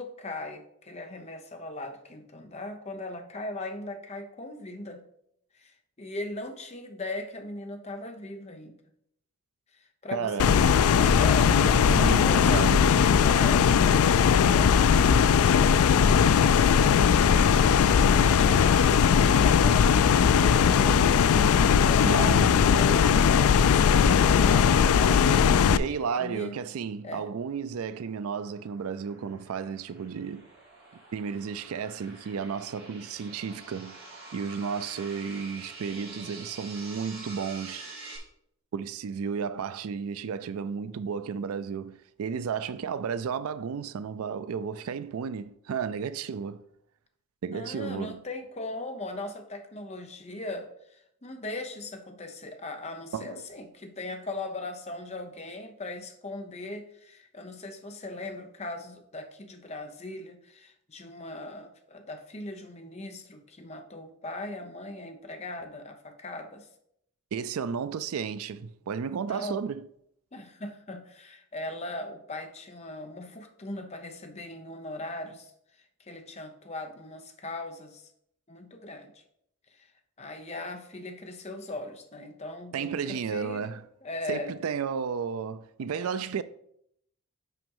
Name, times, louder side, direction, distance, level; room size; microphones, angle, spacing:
voice 1, 0.0-5.0 5.5-8.8 9.7-16.2 26.1-26.6 27.0-27.4 47.5-66.7 69.3-69.6 70.3-75.5 76.0-78.1 78.5-79.2 79.7-79.9 80.2-83.7 84.0-84.5 86.0-86.1, left 2 dB, 30° left, 0.9 m, -39 dB
voice 2, 10.1-10.6 11.8-12.9 22.0-22.6 25.7-30.5 31.1-34.0 34.3-37.9 38.7-46.6 47.4-48.2 53.1-53.4 67.3-69.8 82.7-83.8 84.3-86.4, right 6 dB, 75° right, 0.4 m, -33 dB
sound 1, 10.4-25.8, left 7 dB, 80° left, 0.3 m, -20 dB
sound 2, 27.3-38.2, right 3 dB, 45° right, 2.6 m, -47 dB
5.8 x 5.1 x 5.4 m
head